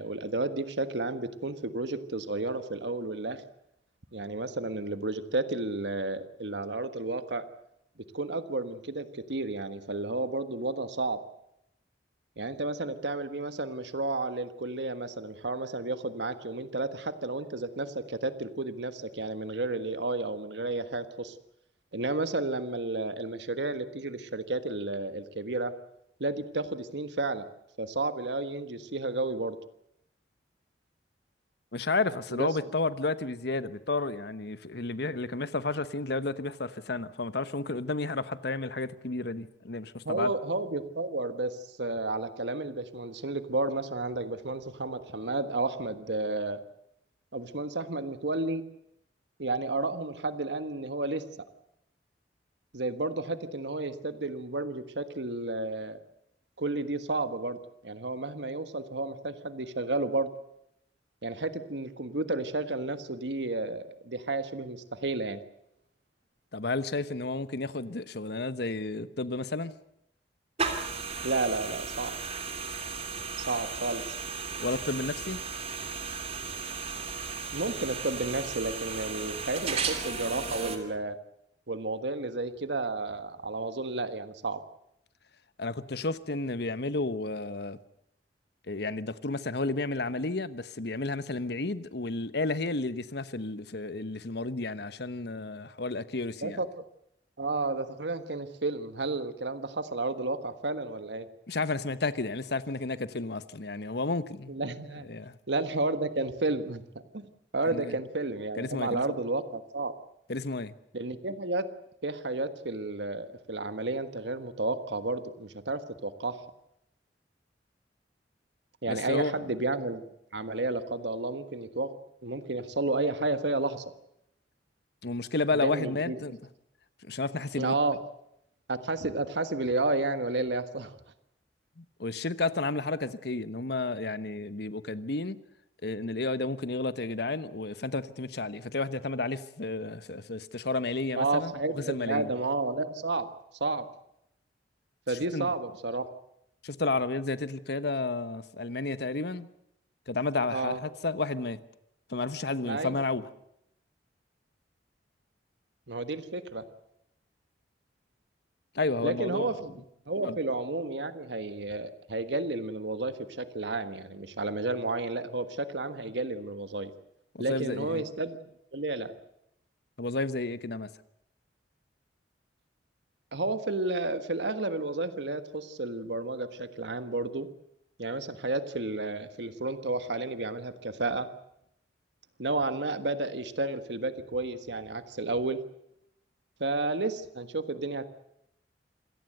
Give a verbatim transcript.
والادوات دي بشكل عام بتكون في بروجكت صغيره في الاول والاخر. يعني مثلا البروجكتات اللي على ارض الواقع بتكون اكبر من كده بكتير، يعني فاللي هو برضو الوضع صعب. يعني انت مثلا بتعمل بيه مثلا مشروع للكليه مثلا، الحوار مثلا بياخد معاك يومين ثلاثه، حتى لو انت ذات نفسك كتبت الكود بنفسك يعني من غير الاي اي او من غير اي حاجه تخصه. انما مثلا لما المشاريع اللي بتيجي للشركات الكبيره لا دي بتاخد سنين فعلا، فصعب الاي ينجز فيها قوي برضه. مش عارف، اصل هو بس بيتطور دلوقتي بزياده، بيتطور يعني في- اللي بي... اللي كان بيحصل في عشر سنين تلاقيه دلوقتي بيحصل في سنه، فما تعرفش ممكن قدام يهرب حتى يعمل الحاجات الكبيره دي اللي مش هو مستبعده. هو بيتطور، بس آه، على كلام الباشمهندسين الكبار مثلا عندك باشمهندس محمد حماد او احمد آه، او باشمهندس احمد متولي، يعني ارائهم لحد الان ان هو لسه زي برضه حته ان هو يستبدل المبرمج بشكل آه، كل دي صعبه برضه. يعني هو مهما يوصل فهو محتاج حد يشغله برضه. يعني حته ان الكمبيوتر يشغل نفسه دي آه، دي حاجه شبه مستحيله يعني. طب هل شايف ان هو ممكن ياخد شغلانات زي الطب مثلا؟ لا لا لا صعب، صعب خالص. ولا الطب النفسي؟ ممكن الطب النفسي، لكن الحاجات اللي تخص الجراحة وال والمواضيع اللي زي كده على ما أظن لا، يعني صعب. انا كنت شفت ان بيعملوا آه، يعني الدكتور مثلا هو اللي بيعمل العمليه، بس بيعملها مثلا بعيد، والاله هي اللي جسمها في ال- في اللي في المريض، يعني عشان آه، حوار الاكيورسي ده يعني. تق- اه ده تقريبا كان في فيلم. هل الكلام ده حصل على أرض الواقع فعلا ولا إيه؟ مش عارف، انا سمعتها كده يعني، لسه عارف منك انها كانت فيلم اصلا، يعني هو ممكن. لا يعني لا، الحوار ده كان فيلم. الحوار ده كان كان فيلم. كان يعني اسمه هم ايه كان على اسمه أرض الواقع صعب، كان اسمه ايه؟ لأن في حاجات في حاجات في ال- في العملية أنت غير متوقع برضه، مش هتعرف تتوقعها. يعني بس اي هو حد بيعمل عمليه لا قدر الله ممكن يتوقع، ممكن يحصل له اي حاجه في اي لحظه. والمشكله بقى لو دايما واحد مات، الجديد. مش هنعرف نحاسب مين. اه هتحاسب هتحاسب الاي اي يعني، ولا ايه اللي هيحصل؟ والشركه اصلا عامله حركه ذكيه، ان هم يعني بيبقوا كاتبين آه، ان الاي اي ده ممكن يغلط يا جدعان، و- فانت ما تعتمدش عليه، فتلاقي واحد يعتمد عليه في في, في استشاره ماليه اه في مثلا حياه وخسر بني ادم. ملايين. اه لا صعب صعب، فدي شفت صعبه بصراحه. شفت العربيات ذاتيه القياده في المانيا تقريبا، كانت عملت ع- اه حادثه، واحد مات، فما عرفوش يحاسبوا مين، ايوه، فمنعوها. ما هو دي الفكره. ايوه، هو لكن هو في الموضوع. هو في اتفضل. العموم يعني هي هيقلل من الوظائف بشكل عام، يعني مش على مجال معين، لا هو بشكل عام هيقلل من الوظائف. وظايف لكن زي ان هو ايه؟ يستبدل ليه لا. طب وظايف زي ايه كده مثلا؟ هو في ال- في الاغلب الوظائف اللي هي تخص البرمجه بشكل عام برضو. يعني مثلا حاجات في ال- في الفرونت هو حاليا بيعملها بكفاءه نوعا ما، بدا يشتغل في الباك كويس يعني عكس الاول. فلسه هنشوف الدنيا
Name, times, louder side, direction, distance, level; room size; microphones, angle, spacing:
voice 1, 0.0-3.4 4.1-7.4 8.1-11.2 12.4-21.3 21.9-25.7 26.2-27.5 27.8-29.6 32.3-32.5 40.0-46.6 47.3-48.6 49.4-51.2 52.7-56.0 56.6-57.6 57.8-60.3 61.2-65.4 71.2-72.2 73.5-74.1 77.5-81.2 81.7-84.6 96.4-96.8 97.4-101.3 104.5-105.1 105.5-107.3 107.5-109.9 110.9-111.7 112.0-116.4 118.8-120.0 120.3-121.9 122.2-123.8 125.6-126.2 127.5-128.0 128.7-130.9 141.2-143.3 143.6-143.9 145.1-146.1 150.5-150.8 152.7-152.9 155.9-156.6 159.0-159.7 160.1-166.9 167.4-168.4 168.7-169.1 173.3-177.5 178.0-181.3 182.4-185.6 186.6-188.1, right 2 dB, 75° right, 1.5 m, -31 dB
voice 2, 31.7-40.3 66.5-69.7 74.6-75.4 85.6-87.8 88.7-96.6 101.5-104.5 105.1-105.4 107.7-108.0 108.6-109.2 110.3-110.7 118.9-119.3 125.0-126.4 127.1-127.7 131.8-135.4 135.8-141.5 141.9-142.3 145.1-145.5 146.6-149.5 150.1-151.6 152.1-153.3 158.7-159.5 160.2-160.4 167.3-168.0 170.0-170.9, left 3 dB, 65° left, 1.1 m, -32 dB
sound 1, 70.6-80.8, right 5 dB, 35° right, 3.0 m, -35 dB
26.5 x 17.5 x 7.9 m
head